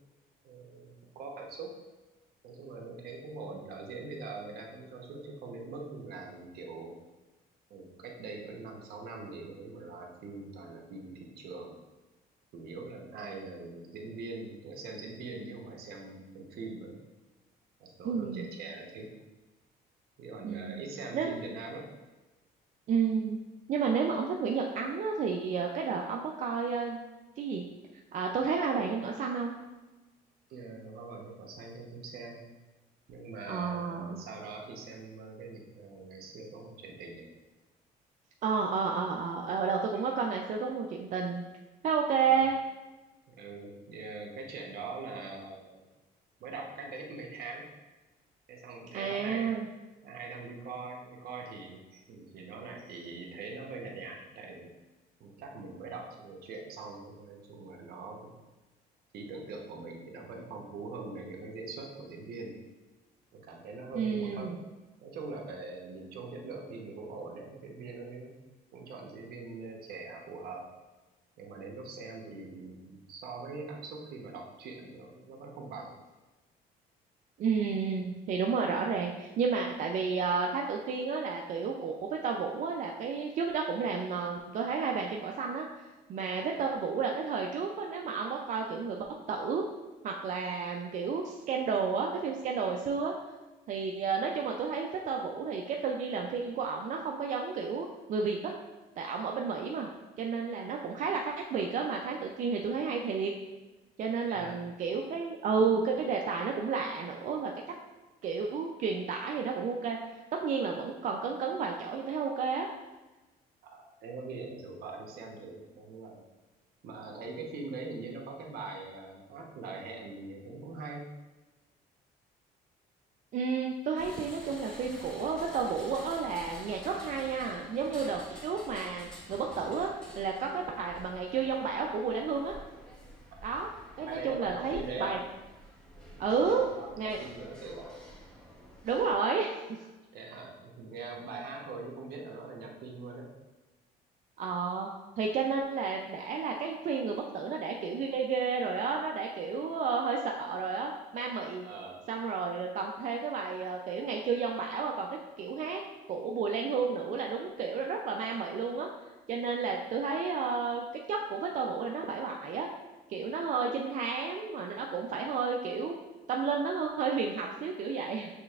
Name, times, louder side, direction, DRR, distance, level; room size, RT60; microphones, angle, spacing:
voice 1, 0.4-1.7 2.4-6.9 7.7-11.8 12.5-17.0 17.8-19.1 20.2-21.9 30.5-32.4 33.1-37.3 39.9-40.0 42.3-42.4 43.3-45.9 46.4-47.7 48.5-49.5 50.0-54.7 55.2-58.3 59.1-62.6 63.3-64.6 65.0-68.3 68.7-70.7 71.4-76.0 78.9-79.0 104.3-104.6 113.6-116.2 116.8-121.1 134.1-135.2 136.2-137.9 140.1-143.3 151.6-152.0, right 3 dB, 65° right, 1 dB, 0.9 m, -43 dB
voice 2, 18.0-18.5 20.4-20.8 21.1-21.4 22.9-23.4 23.7-27.0 27.4-27.6 28.1-29.5 33.5-34.2 38.4-41.4 41.8-42.6 48.9-49.7 64.0-64.6 77.4-89.6 90.0-93.1 93.7-98.5 99.0-99.9 100.2-103.3 104.0-107.5 108.2-112.7 123.3-129.9 130.2-132.6 133.4-133.7 134.0-135.2 136.2-136.6 137.0-137.2 138.8-139.9 144.4-144.9 145.2-151.6 152.1-155.1 155.4-155.8 156.1-158.9 159.3-162.7 163.1-166.0 166.3-168.3, right 5 dB, 50° right, 1 dB, 0.4 m, -31 dB
sound 1, 124.0-139.2, equal, 5° left, 0.8 m, -50 dB
6.0 x 3.2 x 2.4 m, 1.1 s
cardioid pair, 110°, 17 cm